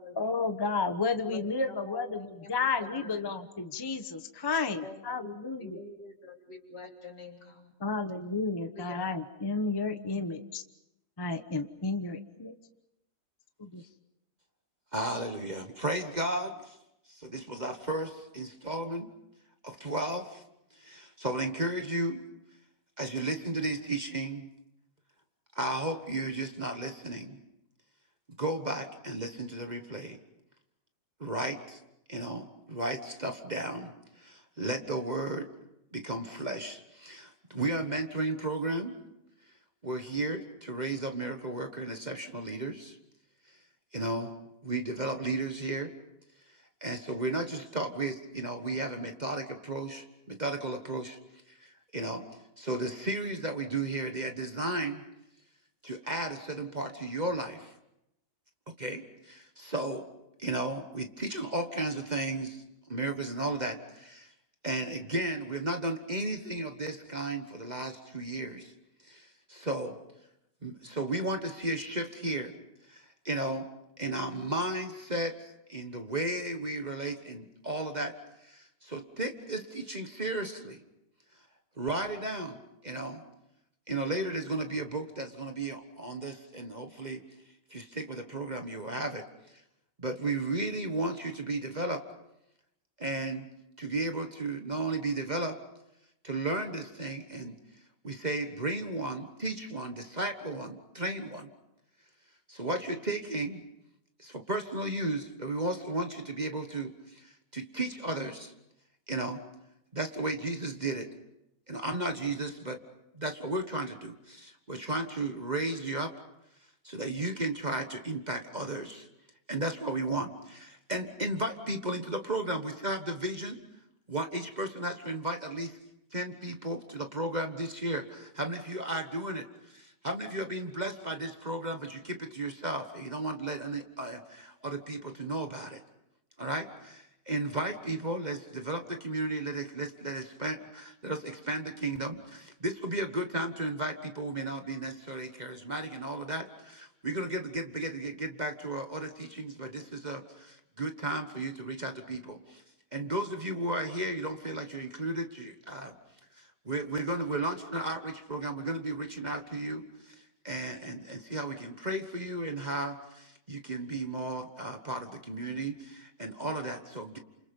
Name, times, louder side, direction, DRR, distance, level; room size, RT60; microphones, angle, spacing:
voice 1, 0.2-5.8 7.8-10.6 11.2-12.5 13.6-13.8, left 4 dB, 20° left, 8 dB, 0.9 m, -32 dB
voice 2, 1.2-3.2 4.8-5.3 5.6-7.7 8.8-9.2, left 2 dB, 80° left, 2 dB, 3.8 m, -47 dB
voice 3, 14.9-16.8 17.1-19.1 19.6-20.4 20.7-22.3 23.0-24.5 25.5-27.4 28.4-30.2 31.2-31.8 32.1-35.5 35.9-38.9 39.8-43.0 43.9-44.4 44.6-45.9 46.8-51.2 51.5-52.2 52.6-55.0 55.8-57.7 58.8-60.1 60.4-64.3 64.6-68.7 69.0-70.0 70.6-72.5 72.9-73.7 74.0-78.2 78.4-80.8 81.8-83.2 83.9-87.2 87.7-89.2 90.0-92.0 93.0-93.5 93.8-95.6 96.2-97.6 98.0-101.5 102.5-103.6 104.2-108.5 109.1-109.4 109.9-111.1 111.7-112.8 113.1-116.1 116.8-119.1 119.5-123.6 124.1-125.8 126.1-135.8 136.4-152.6 152.9-156.0 156.4-160.1 160.4-167.2, right 2 dB, 25° right, 6 dB, 1.4 m, -34 dB
29.5 x 27.5 x 5.4 m, 0.86 s
omnidirectional pair, 1.9 m